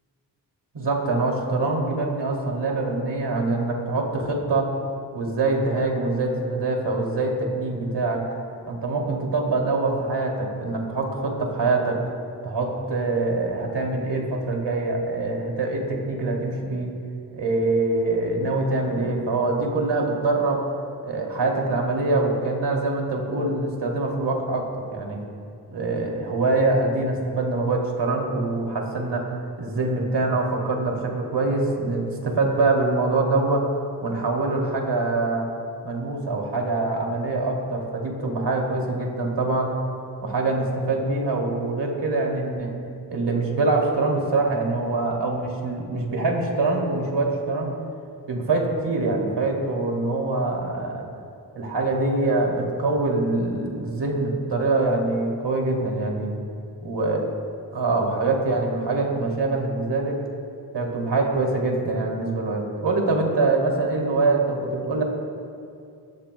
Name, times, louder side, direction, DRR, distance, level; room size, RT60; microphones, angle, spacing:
voice 1, 0.7-4.7 5.1-8.2 8.7-12.0 12.4-16.9 17.3-20.6 21.0-25.2 25.7-33.6 34.0-35.5 35.8-39.7 40.2-42.7 43.1-47.7 48.3-51.1 51.5-56.3 56.8-57.2 57.7-60.2 60.7-65.0, right 3 dB, 75° right, 0 dB, 2.8 m, -24 dB
22.5 x 13.5 x 2.3 m, 2.4 s
cardioid pair, 50°, 42 cm